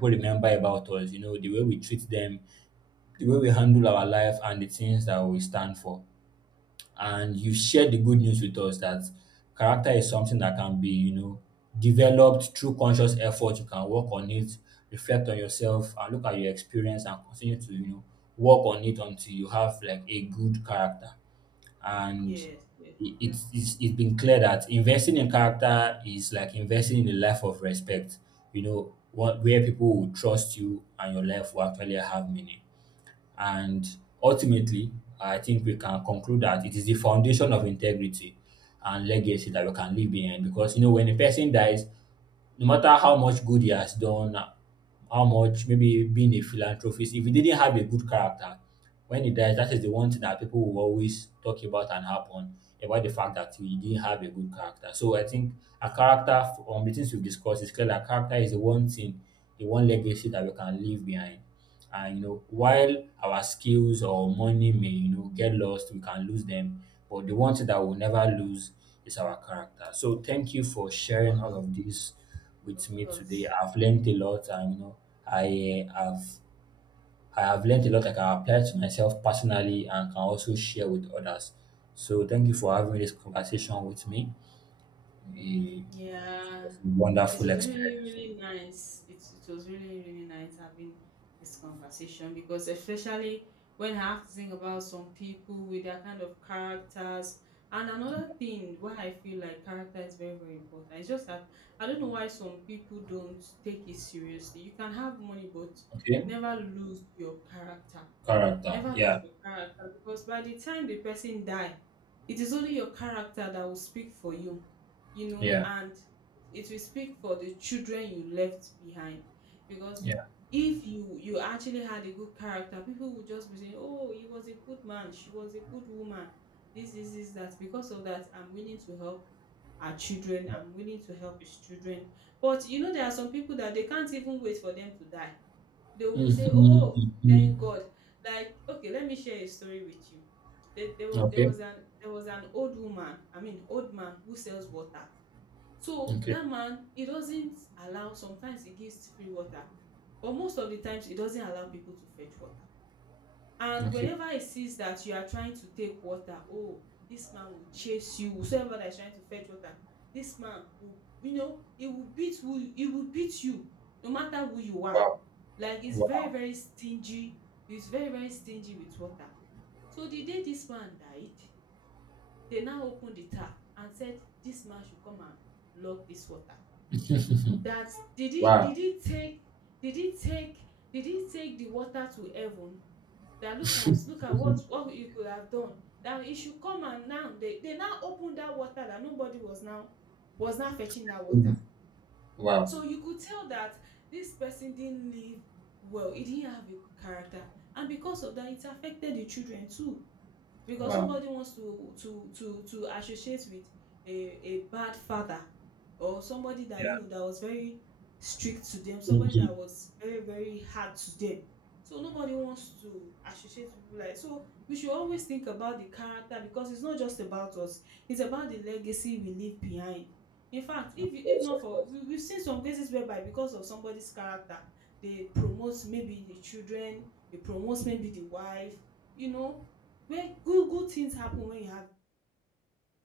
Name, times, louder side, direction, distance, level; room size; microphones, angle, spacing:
voice 1, 0.0-2.4 3.2-6.0 7.0-9.1 9.6-11.4 11.7-14.5 14.9-18.0 18.4-21.1 21.8-22.5 23.0-28.1 28.5-32.6 33.4-34.0 34.2-34.9 35.2-38.3 38.8-41.9 42.6-44.5 45.1-48.6 49.1-52.5 52.8-55.5 55.8-59.2 59.6-61.4 61.9-66.8 67.1-68.7 69.1-72.1 72.7-74.9 75.3-76.3 77.3-81.5 82.0-84.3 85.3-85.9 86.8-87.9 105.9-106.3 108.3-109.2 115.4-115.7 120.0-120.2 130.5-130.6 136.2-137.7 141.1-141.5 146.1-146.4 153.8-153.9 164.9-165.2 165.9-166.3 176.9-177.6 178.4-178.7 183.6-184.0 184.3-184.6 191.3-191.6 192.4-192.8 200.8-201.1 206.8-207.0 209.1-209.5 221.2-221.8, right 7 dB, 25° right, 0.3 m, -26 dB
voice 2, 22.2-22.9 23.3-23.4 71.3-71.4 72.8-73.5 85.9-86.8 87.3-91.0 91.4-93.4 93.8-97.3 97.7-105.7 106.3-108.0 108.7-109.1 109.4-111.7 112.3-114.6 115.1-115.9 116.5-118.5 118.8-120.0 120.5-126.3 126.7-129.2 129.8-135.3 136.0-136.9 137.3-140.2 140.8-145.1 145.8-149.6 150.2-151.8 152.2-152.5 153.6-156.8 157.1-159.7 160.1-163.6 164.0-165.0 165.6-167.3 167.7-169.3 170.0-171.5 172.5-174.1 174.4-175.4 175.7-176.4 177.6-179.3 179.8-180.6 180.9-182.8 183.4-185.7 186.0-189.9 190.4-191.3 192.7-195.4 195.8-197.4 197.7-199.9 200.7-203.6 204.0-205.4 206.0-207.7 208.2-209.7 210.0-211.4 211.9-214.4 214.7-220.1 220.5-224.6 225.0-227.0 227.4-228.8 229.2-229.6 230.1-231.9, right 4 dB, 70° right, 2.4 m, -37 dB
6.1 x 5.5 x 4.4 m
cardioid pair, 110°, 17 cm